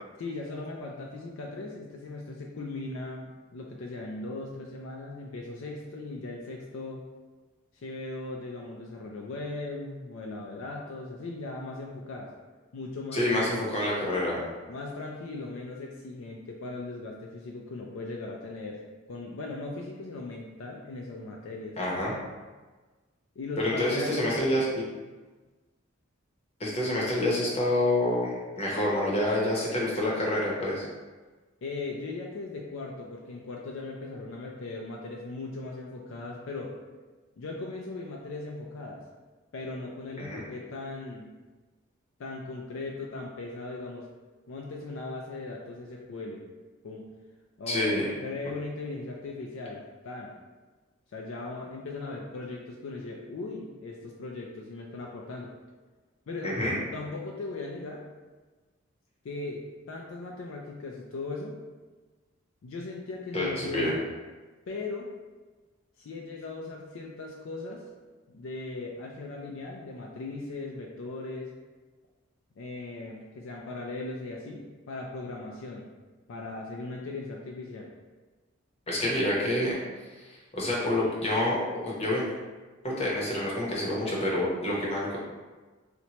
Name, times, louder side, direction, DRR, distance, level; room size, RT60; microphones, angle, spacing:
voice 1, 0.2-7.0 7.7-12.3 12.7-13.4 14.7-18.8 19.1-21.8 23.4-24.3 31.6-36.7 37.4-39.0 39.5-41.3 42.2-44.1 44.5-46.4 46.8-47.1 47.6-50.4 51.1-55.5 56.3-56.5 56.9-58.0 59.2-61.5 62.6-64.0 64.7-65.1 66.0-67.8 68.3-71.5 72.6-75.9 76.3-77.9, left 3 dB, 65° left, -1 dB, 0.4 m, -38 dB
voice 2, 13.1-14.4 21.8-22.2 23.6-24.8 26.6-30.8 40.2-40.4 47.7-48.1 56.4-56.8 63.3-63.9 78.9-79.8 80.2-82.3 82.8-85.2, left 1 dB, 30° left, -5 dB, 0.8 m, -27 dB
4.2 x 2.1 x 2.9 m, 1.3 s
head